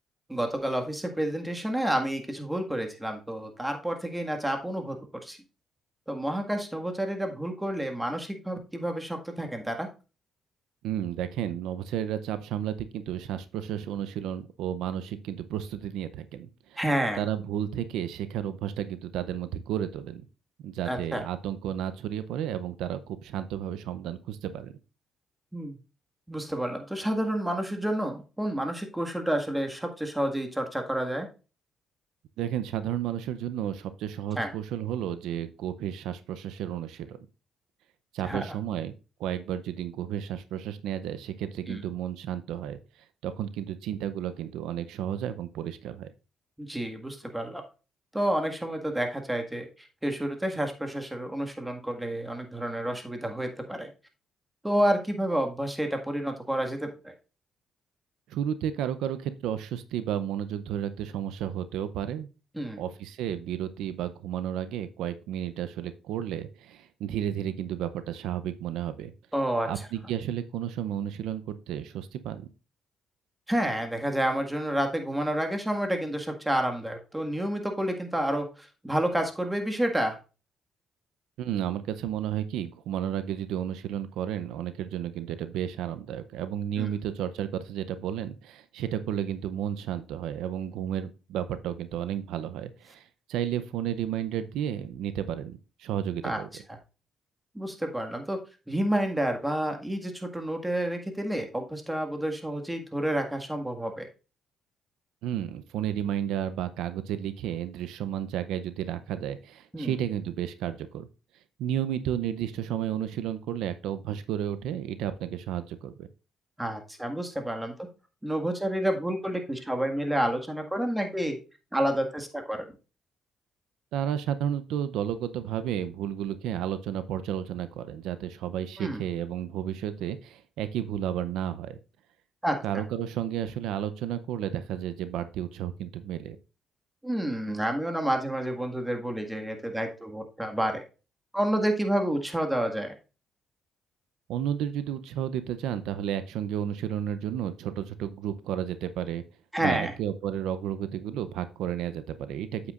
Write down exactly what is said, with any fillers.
গতকাল অফিসের প্রেজেন্টেশনে আমি কিছু ভুল করেছিলাম, তো তারপর থেকেই না চাপ অনুভব করছি। তো মহাকাশ নভোচারীরা ভুল করলে মানসিকভাবে কিভাবে শক্ত থাকেন তারা? হুম, দেখেন নভোচারীরা চাপ সামলাতে কিন্তু শ্বাস-প্রশ্বাস অনুশীলন ও মানসিক কিন্তু প্রস্তুতি নিয়ে থাকেন। হ্যাঁ। তারা ভুল থেকে শেখার অভ্যাসটা কিন্তু তাদের মধ্যে গড়ে তোলেন, যাতে আচ্ছা। আতঙ্ক না ছড়িয়ে পড়ে এবং তারা খুব শান্তভাবে সমাধান খুঁজতে পারেন। হুম, বুঝতে পারলাম। তো সাধারণ মানুষের জন্য কোন মানসিক কৌশলটা আসলে সবচেয়ে সহজেই চর্চা করা যায়? দেখেন সাধারণ মানুষের জন্য সবচেয়ে সহজ হ্যাঁ। কৌশল হলো যে গভীর শ্বাস-প্রশ্বাসের অনুশীলন। চাপের হ্যাঁ। সময় কয়েকবার যদি গভীর শ্বাস-প্রশ্বাস নেয়া যায়, সেক্ষেত্রে হুম। কিন্তু মন শান্ত হয়। তখন কিন্তু চিন্তাগুলো কিন্তু অনেক সহজ হয় এবং পরিষ্কার হয়। জি, বুঝতে পারলাম। তো অনেক সময় তো দেখা যায় যে কেউ শুরুতে শ্বাস-প্রশ্বাসের অনুশীলন করলে অনেক ধরনের অসুবিধা হইতে পারে। তো আর কিভাবে অভ্যাসে এটা পরিণত করা যেতে পারে? শুরুতে কারো, কারো ক্ষেত্রে অস্বস্তি বা মনোযোগ ধরে রাখতে সমস্যা হতেও পারে। হুম। অফিসে বিরতি বা ঘুমানোর আগে কয়েক মিনিট আসলে করলে ধীরে, ধীরে কিন্তু ব্যাপারটা স্বাভাবিক মনে হবে। ও আচ্ছা। আপনি কি আসলে কোনো সময় অনুশীলন করতে স্বস্তি পান? হ্যাঁ, দেখা যায় আমার জন্য রাতে ঘুমানোর আগে সময়টা কিন্তু সবচেয়ে আরামদায়ক। তো নিয়মিত করলে কিন্তু আরো ভালো কাজ করবে এই বিষয়টা? হুম, আমার কাছে মনে হয় কি ঘুমানোর আগে যদি অনুশীলন করেন অনেকের জন্য কিন্তু এটা বেশ আরামদায়ক এবং হুম। নিয়মিত চর্চার কথা যেটা বললেন, সেটা করলে কিন্তু মন শান্ত হয় এবং ঘুমের ব্যাপারটাও কিন্তু অনেক ভালো হয়। চাইলে ফোনে রিমাইন্ডার দিয়ে নিতে পারেন, সহযোগিতা করবে। আচ্ছা, বুঝতে পারলাম। তো রিমাইন্ডার বা এই যে ছোট নোটে রেখে দিলে অভ্যাসটা বোধহয় সহজেই ধরে রাখা সম্ভব হবে। হুম, ফোনে রিমাইন্ডার বা কাগজে লিখে দৃশ্যমান জায়গায় যদি রাখা যায়, হুম। সেইটা কিন্তু বেশ কার্যকর। নিয়মিত নির্দিষ্ট সময়ে অনুশীলন করলে একটা অভ্যাস গড়ে ওঠে, এটা আপনাকে সাহায্য করবে। আচ্ছা, বুঝতে পারলাম। তো নভোচারীরা ভুল করলে কি সবাই মিলে আলোচনা করেন নাকি আলাদা চেষ্টা করেন? তারা সাধারণত দলগতভাবে ভুলগুলোকে আলোচনা পর্যালোচনা করেন, যাতে সবাই হুম। শেখে এবং ভবিষ্যতে একই ভুল আবার না হয়। আচ্ছা। কারো, কারো সঙ্গে আসলে আলোচনা করলে দেখা যায় যে বাড়তি উৎসাহ কিন্তু মেলে। হুম, আমিও না মাঝে, মাঝে বন্ধুদের বলি যে এতে দায়িত্ববোধটা বাড়ে। অন্যদের কিভাবে উৎসাহ দেওয়া যায়? অন্যদের যদি উৎসাহ দিতে চান তাহলে একসঙ্গে অনুশীলনের জন্য ছোট, ছোট গ্রুপ করা যেতে পারে বা হ্যাঁ। একে অপরের অগ্রগতিগুলো ভাগ করে নেয়া যেতে পারে। এটা কি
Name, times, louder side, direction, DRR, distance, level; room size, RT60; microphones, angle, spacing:
voice 1, 0.3-5.0 5.2-5.4 6.1-9.9 16.8-17.2 20.9-21.2 25.5-25.8 26.3-31.3 34.4-34.5 38.2-38.4 41.7-41.8 46.6-47.6 48.1-53.9 54.6-57.1 62.5-62.8 69.3-69.9 73.5-80.2 86.8-86.9 96.2-96.4 97.6-98.4 98.7-104.1 109.7-109.9 116.6-117.9 118.2-121.4 121.7-122.6 128.8-129.0 132.4-132.6 137.0-140.8 141.3-142.9 149.5-149.9, right 1 dB, 10° right, 4 dB, 1.7 m, -29 dB
voice 2, 10.8-16.8 17.2-20.2 20.6-24.7 32.4-37.2 38.1-38.9 39.2-42.8 43.2-46.1 58.3-62.3 62.8-69.1 69.6-72.4 81.4-96.6 105.2-111.1 111.6-116.1 123.9-131.8 132.6-136.4 144.3-149.2 149.6-152.7, right 10 dB, 90° right, 12 dB, 0.5 m, -32 dB
8.2 x 8.0 x 2.4 m, 0.32 s
cardioid pair, 90°, 0 cm